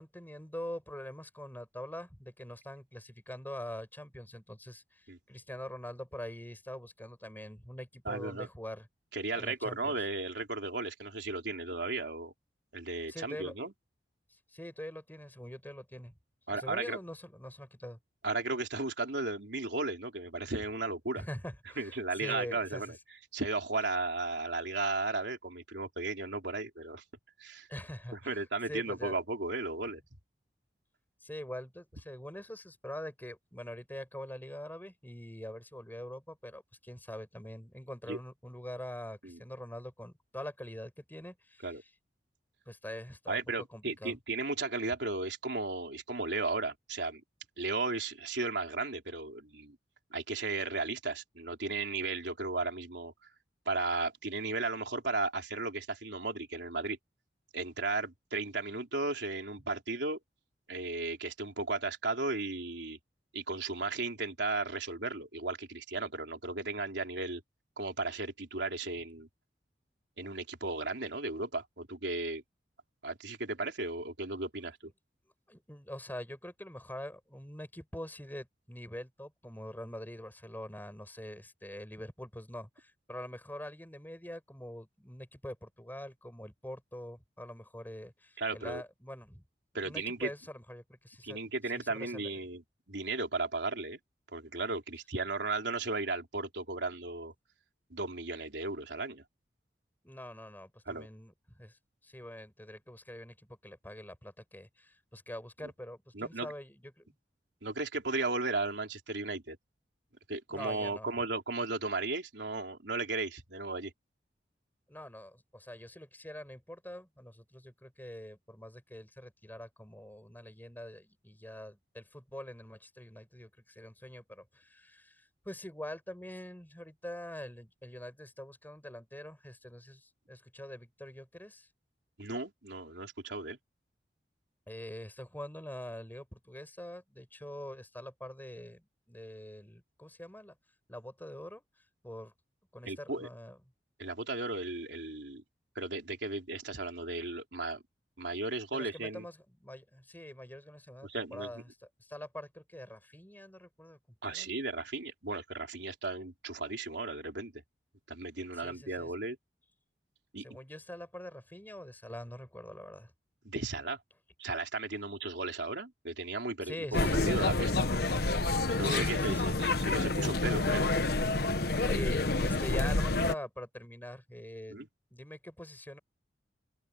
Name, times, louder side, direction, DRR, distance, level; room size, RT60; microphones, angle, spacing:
voice 1, 0.0-8.9 9.3-10.0 13.1-13.5 14.3-16.1 16.5-18.0 21.1-23.0 27.7-29.2 31.2-41.8 42.7-44.2 74.6-74.9 75.5-89.4 89.8-91.4 91.7-92.3 100.0-107.1 110.5-111.1 114.9-131.7 134.7-140.6 140.9-141.6 142.0-142.3 142.7-143.6 148.7-151.7 152.0-154.0 154.3-154.6 158.5-159.1 160.4-163.1 166.6-167.2 168.8-169.6 171.6-174.8 175.1-176.0, left 1 dB, 10° left, 6.0 m, -44 dB
voice 2, 8.1-8.5 9.1-12.3 12.7-13.7 16.5-17.0 18.2-21.3 21.8-23.0 23.3-27.0 27.4-27.7 28.1-30.0 38.1-38.2 39.2-39.4 41.6-41.8 43.3-47.2 47.6-49.8 50.1-53.1 53.7-57.0 57.5-60.2 60.7-63.0 63.3-67.4 67.8-69.3 70.2-72.4 73.0-74.8 88.4-88.8 89.7-90.3 91.2-92.6 92.9-94.0 94.3-97.3 97.9-99.2 100.9-101.1 105.6-105.7 106.1-106.5 107.6-109.6 110.3-113.9 132.2-133.6 142.8-143.3 144.0-145.4 145.8-147.8 148.2-149.3 151.0-151.5 154.2-157.5 158.1-159.4 160.3-160.5 163.5-164.0 164.4-166.8 167.1-167.9 168.7-170.9 171.8-171.9 174.7-174.9, right 3 dB, 80° right, 3.6 m, -35 dB
sound 1, 166.9-173.3, left 2 dB, 60° left, 1.2 m, -28 dB
open air
head